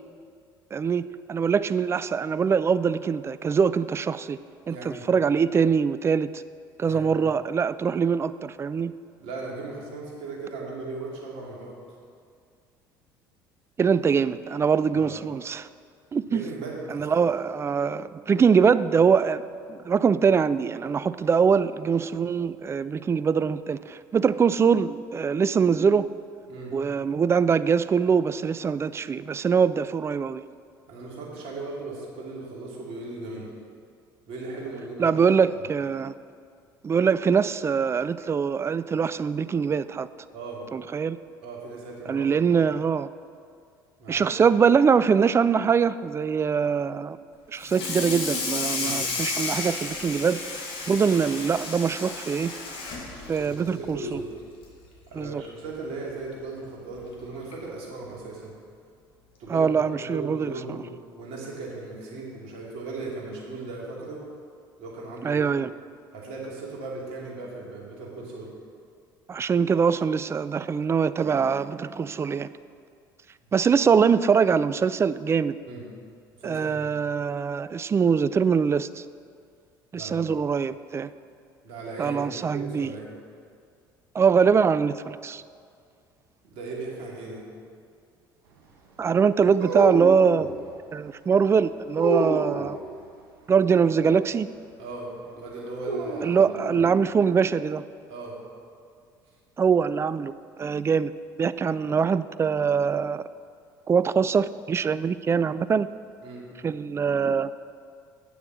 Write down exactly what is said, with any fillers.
فاهمني؟ انا ما بقولكش مين الاحسن، انا بقول لك الافضل ليك انت كذوقك انت الشخصي، انت يعني تتفرج على ايه تاني وتالت كذا يعني مره، لا تروح لمين اكتر، فاهمني؟ لا انا جيم اوف ثرونز كده كده عامل له ري واتش اربع مرات. كده انت جامد، انا برضه جيم اوف اه ثرونز. بريكنج باد انا لو تحفه. بريكنج باد هو رقم تاني عندي، يعني انا احط ده اول، جيم اوف ثرونز بريكنج باد رقم تاني. بيتر كول سول لسه منزله امم وموجود عندي على الجهاز كله، بس لسه ما بداتش فيه، بس انا ابدا فيه قريب قوي. انا ما اتفرجتش عليه برضه، بس كل اللي خلصوا بيقولوا لي جميل، بيقول لي حلو لا لدرجه ان بيقول لك انا. بيقول لك في ناس آه، قالت له قالت له احسن من بريكنج باد حتى. انت اه متخيل؟ اه في ناس قالت يعني حلو لان برضه. اه ما الشخصيات بقى اللي احنا ما فهمناش عنها حاجه، زي آه، شخصيات كتيره جدا ما ما فهمناش عنها حاجه في بريكنج باد، برضه ان لا ده مشروع في ايه، في بيتر بيتر كول كول سول. سول. انا بالظبط. الشخصيات اللي هي زي تجار المخدرات دول كلهم انا فاكر اسمائهم اساسا، تجار اه لا مش فاكر المخدرات برضه دول اسمه. و... والناس اللي كانت من المكسيك ومش عارف ايه، والراجل اللي كان مشلول ده فاكره، اللي هو كان ايوه عنده. ايوه. هتلاقي قصته بقى بالكامل بقى في بيتر كول سول. عشان كده اصلا لسه داخل ان هو يتابع بيتر كول سول يعني. بس لسه والله متفرج على مسلسل جامد، امم مسلسل ايه؟ آه اسمه ذا تيرمينال ليست، لسه نازل اه قريب بتاع. ده على لا لا ايه، انصحك نتفليكس بيه. ولا ايه؟ اه غالبا على نتفليكس. ده ايه بيحكي عن ايه ده؟ عارف انت الواد بتاع اللي هو في مارفل اللي هو جارديان اوف ذا جالاكسي، اه الواد اللي هو ال... اللي هو اللي عامل فيهم البشري ده، اه هو اللي عامله. آه جامد، بيحكي عن واحد آه قوات خاصة في الجيش الأمريكي يعني عامة، امم في ال-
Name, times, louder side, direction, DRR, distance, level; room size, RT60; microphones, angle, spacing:
voice 1, 0.7-4.4 4.7-6.4 6.8-8.9 13.8-15.7 16.1-16.4 16.9-19.4 19.7-26.1 26.7-30.4 35.0-36.1 36.8-40.1 40.7-41.2 42.1-43.1 44.1-47.2 47.5-52.5 53.3-54.2 55.2-55.4 59.5-60.8 65.2-65.7 69.3-72.5 73.5-75.6 76.4-79.0 79.9-81.1 82.0-82.9 84.1-85.4 89.0-90.5 90.9-92.8 93.5-94.5 96.2-97.8 99.6-100.3 100.6-101.1 101.4-103.2 103.9-105.9 106.6-107.5, right 6 dB, 20° right, 15 dB, 0.3 m, -23 dB
voice 2, 4.7-5.1 6.8-7.2 9.2-11.8 15.0-15.1 16.3-17.3 26.4-26.8 30.9-33.5 34.3-35.2 35.6-35.7 40.3-40.7 41.4-42.3 42.6-42.7 44.0-44.4 48.8-49.1 53.4-54.3 55.1-58.5 59.4-64.2 64.8-65.4 66.1-68.5 75.7-75.9 76.4-76.9 79.9-80.3 81.6-83.1 86.4-87.4 94.8-96.4 98.1-98.4 106.2-106.5, right 3 dB, 55° right, -3 dB, 2.4 m, -37 dB
Water tap faucet / Sink (filling or washing), 47.6-54.2 54.6-54.9 55.2-55.3 55.7-55.8 56.9-57.0 57.5-57.7, left 3 dB, 50° left, 1.8 m, -32 dB
sound 1, 89.5-90.6 91.9-92.8 95.8-96.9, right 3 dB, 75° right, 1.1 m, -29 dB
8.8 x 6.9 x 6.2 m, 2.2 s
figure-of-eight pair, 60°, 12 cm